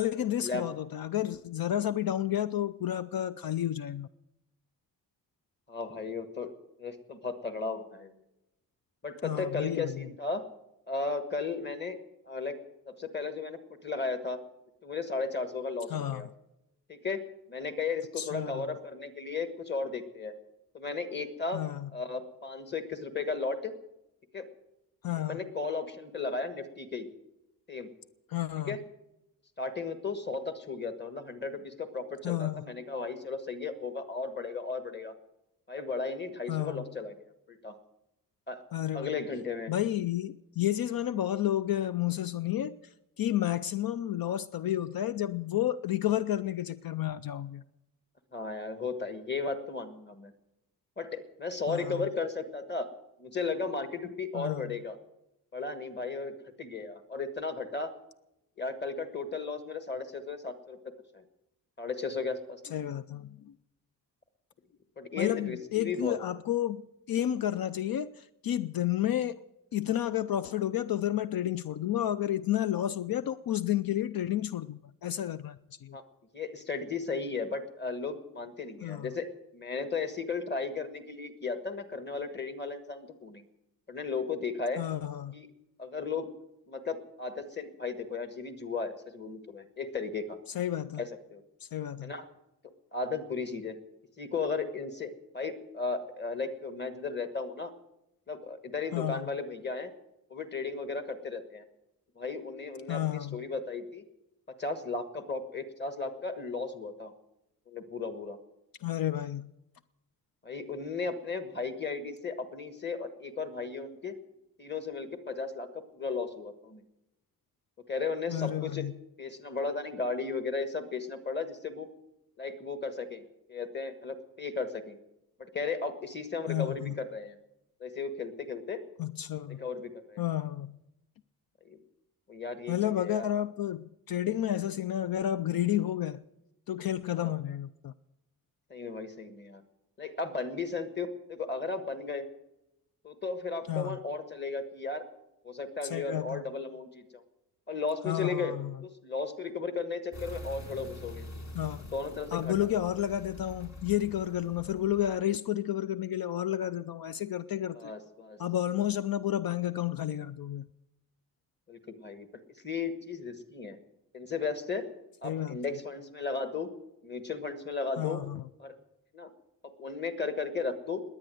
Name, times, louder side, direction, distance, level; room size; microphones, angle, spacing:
voice 1, 0.0-4.1 9.2-10.1 15.9-16.3 18.2-18.7 21.5-21.9 25.0-25.4 28.3-28.8 32.2-32.6 36.5-36.9 38.7-39.2 39.7-47.6 51.7-52.1 54.3-54.8 62.6-63.6 65.2-69.4 69.7-76.0 78.8-79.1 84.8-85.4 90.5-91.0 91.6-92.1 98.9-99.3 102.9-103.4 108.8-109.5 118.3-118.9 126.5-127.0 129.0-129.6 130.2-130.8 132.7-136.2 136.7-137.9 143.7-144.0 145.8-146.4 148.0-148.8 151.5-151.9 152.3-157.9 158.4-160.7 165.2-165.6 168.0-168.4, left 12 dB, 75° left, 0.5 m, -31 dB
voice 2, 5.7-6.5 6.8-8.1 9.0-10.4 10.9-12.0 12.3-12.6 12.9-14.4 14.8-16.3 16.9-17.2 17.5-20.3 20.7-21.6 21.9-23.7 24.3-24.5 25.2-27.1 27.7-27.9 28.7-28.8 29.6-35.1 35.7-37.1 37.5-37.7 38.5-38.6 38.9-39.7 48.3-50.3 51.0-52.9 53.2-55.0 55.5-57.9 58.6-60.8 61.1-61.2 61.8-62.6 65.0-66.2 75.9-76.0 76.3-79.3 79.5-83.4 83.9-84.8 85.3-85.5 85.8-86.3 86.7-90.4 91.0-91.4 92.0-92.3 92.9-93.8 94.2-97.7 98.3-99.9 100.3-101.6 102.2-104.0 104.6-107.1 107.7-108.4 110.4-114.1 114.6-115.7 115.9-116.8 117.9-118.8 119.2-121.9 122.4-123.2 123.5-125.0 125.4-127.4 127.8-128.8 129.5-130.2 131.6-131.8 132.3-133.3 137.2-137.3 138.7-139.6 140.0-142.2 143.0-145.0 145.4-147.2 147.7-148.5 148.8-151.2 151.9-152.5 157.7-158.4 161.7-162.3 162.6-163.8 164.1-164.8 165.2-166.7 167.0-168.2 168.6-168.8 169.1-169.3 169.6-171.0, left 4 dB, 30° left, 1.5 m, -35 dB
sound 1, 150.1-155.2, left 1 dB, 50° left, 2.2 m, -45 dB
20.5 x 9.1 x 7.7 m
wide cardioid pair, 175°, 35 cm